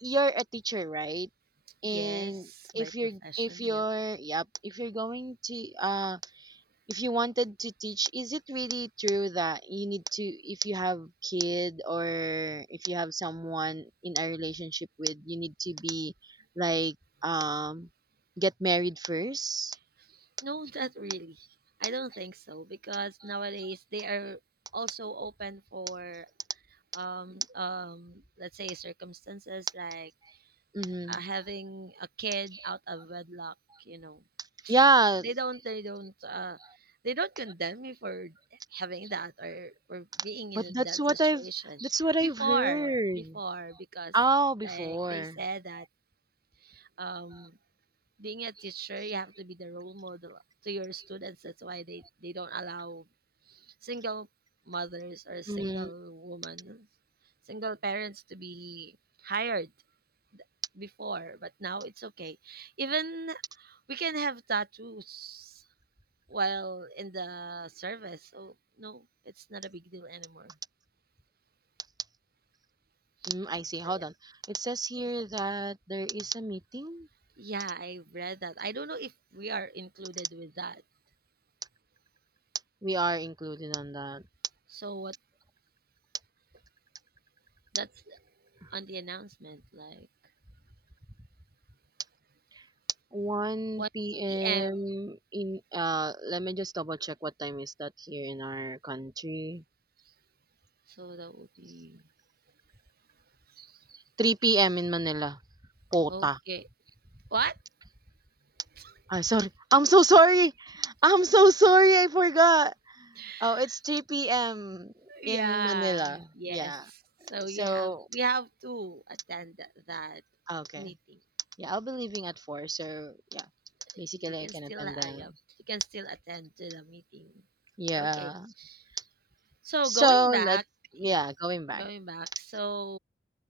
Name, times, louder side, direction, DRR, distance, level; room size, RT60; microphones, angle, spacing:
voice 1, 0.0-1.3 1.8-2.4 2.7-6.2 6.4-6.5 6.9-16.1 16.6-16.9 17.2-17.9 18.4-19.8 30.7-31.2 34.7-35.3 40.6-41.5 41.8-43.4 44.1-45.4 55.5-55.9 73.2-74.1 74.5-77.1 82.8-84.2 93.1-99.6 104.2-105.4 105.9-106.4 109.1-113.1 113.4-114.9 115.2-116.2 116.5-116.8 117.6-118.0 120.5-120.9 121.6-123.5 124.0-125.2 127.8-128.5 129.9-130.6 131.0-131.8, right 2 dB, 25° right, 3.5 m, -28 dB
voice 2, 1.8-2.9 3.2-3.8 20.1-21.4 21.8-24.4 24.7-26.3 26.9-30.1 30.8-33.5 33.9-34.2 34.6-34.7 35.2-36.6 37.0-41.8 42.2-44.1 44.6-45.9 46.6-47.6 48.2-53.0 53.5-54.3 54.7-56.9 57.5-58.9 59.2-59.7 60.3-60.4 60.8-65.6 66.3-69.1 69.4-70.6 73.2-73.3 73.8-74.0 75.0-75.1 77.4-80.8 84.7-85.1 87.7-88.2 88.7-90.1 93.8-93.9 94.2-94.8 100.9-102.0 103.6-103.8 106.1-106.7 107.3-107.6 108.8-108.9 113.2-113.7 115.1-117.0 117.3-120.2 120.8-121.2 123.9-125.3 125.7-127.3 127.9-128.8 129.6-130.6 131.0-131.2 131.7-133.0, right 4 dB, 60° right, 3.7 m, -36 dB
open air
head